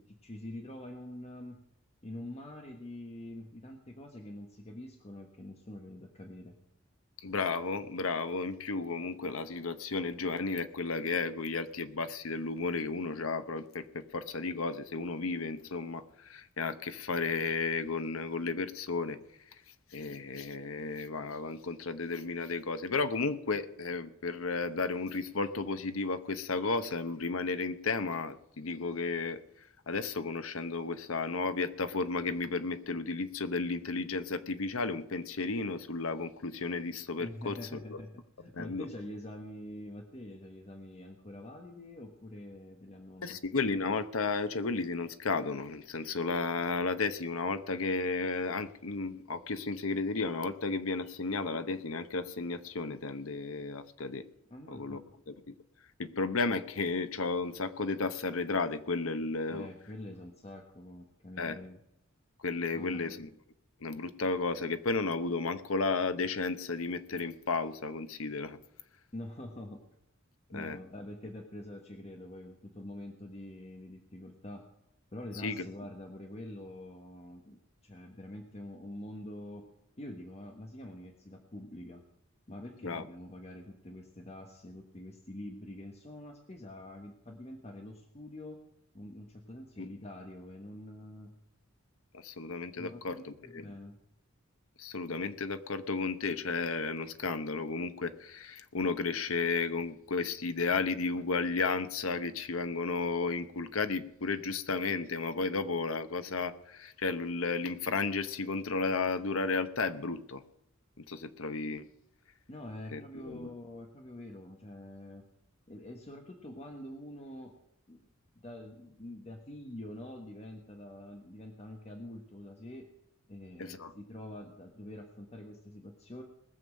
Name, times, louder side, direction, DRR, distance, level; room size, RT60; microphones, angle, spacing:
voice 1, 0.0-1.6 2.0-6.5 37.2-43.4 54.5-55.0 59.5-61.8 62.7-63.3 69.1-69.8 70.5-74.6 75.1-79.6 80.0-82.0 82.5-88.6 88.9-91.3 92.8-94.0 112.5-115.2 115.7-117.5 117.9-118.0 118.3-122.9 123.3-126.2, left 1 dB, 30° left, 3 dB, 1.3 m, -46 dB
voice 2, 7.2-19.2 19.9-29.4 29.9-38.0 38.5-38.8 43.2-54.3 54.7-55.0 55.3-55.5 56.0-59.7 61.4-61.6 62.4-63.3 63.8-68.6 70.5-70.8 75.3-75.7 82.8-83.0 89.8-89.9 92.1-93.7 94.8-110.4 111.0-111.9 112.9-113.5 123.6-123.9, left 4 dB, 75° left, 11 dB, 0.9 m, -33 dB
19.5 x 7.1 x 6.4 m, 0.83 s
head